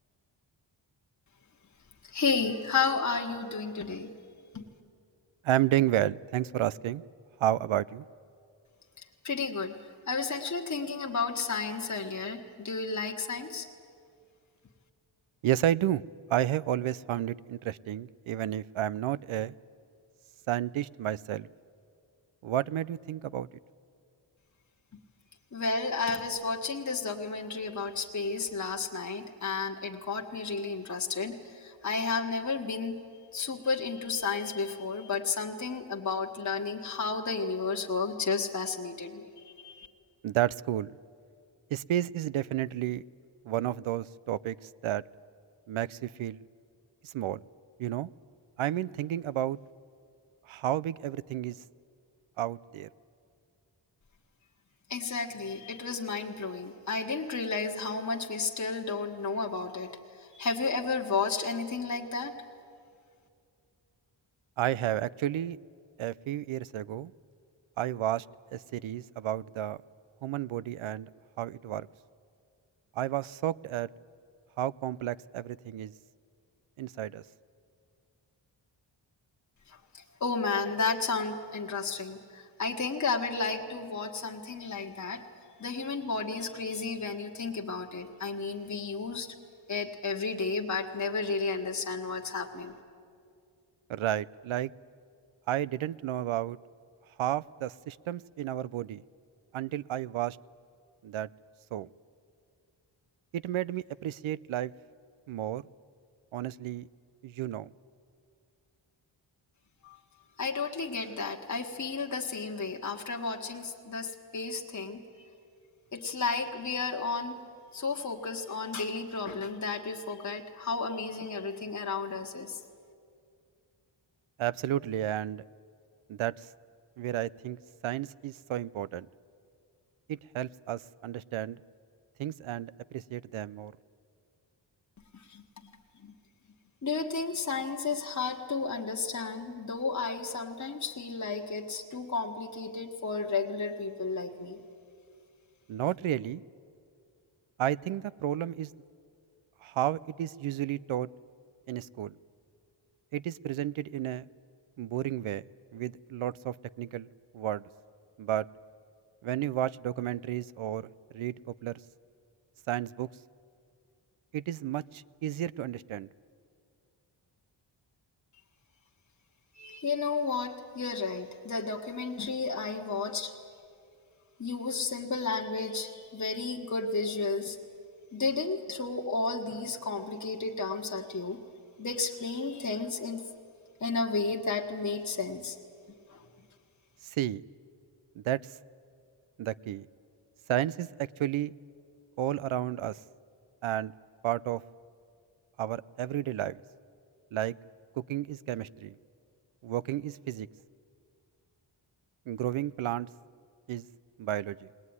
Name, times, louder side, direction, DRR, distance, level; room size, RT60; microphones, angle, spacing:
voice 1, 2.0-4.1 4.5-4.6 9.2-9.8 10.1-13.7 25.5-33.0 33.3-39.9 54.9-62.3 79.7-85.3 85.6-89.3 89.7-92.7 109.8-110.0 110.4-115.3 115.9-117.4 117.7-122.6 135.1-135.7 136.0-136.1 136.8-144.6 169.5-173.3 174.4-177.6 178.1-181.4 181.8-183.2 183.8-185.5 186.1-186.2, left 4 dB, 35° left, 1 dB, 1.5 m, -32 dB
voice 2, 5.4-7.0 7.4-8.0 15.4-16.0 16.3-19.5 20.5-21.5 22.4-23.5 40.2-40.9 41.7-43.0 43.5-45.0 45.7-46.4 47.0-47.4 47.8-48.1 48.6-49.6 50.5-51.6 52.4-52.9 64.6-65.6 66.0-67.1 67.8-68.3 68.5-69.8 70.2-71.1 71.4-71.9 73.0-73.9 74.6-75.9 76.8-77.2 93.9-94.7 95.5-96.6 97.2-99.0 99.5-100.4 101.0-101.3 101.7-101.9 103.3-104.7 105.3-105.6 106.3-106.9 107.2-107.7 124.4-125.4 126.1-126.5 127.0-127.6 127.8-129.1 130.1-131.6 132.2-133.7 145.7-146.4 147.6-148.7 149.6-151.1 151.7-152.2 153.1-154.2 154.8-155.4 155.7-157.1 157.3-157.6 158.2-158.5 159.2-161.3 161.6-161.8 162.7-163.1 164.3-166.1 187.0-187.4 188.2-188.4 189.4-189.9 190.5-191.5 192.2-193.0 193.6-193.9 194.2-194.6 195.6-196.6 197.3-197.5 198.0-198.9 199.6-200.5 202.3-203.1 203.7-203.9 204.2-204.7, right 12 dB, 85° right, 20 dB, 0.5 m, -31 dB
20.5 x 19.5 x 9.6 m, 2.3 s
wide cardioid pair, 105°, 47 cm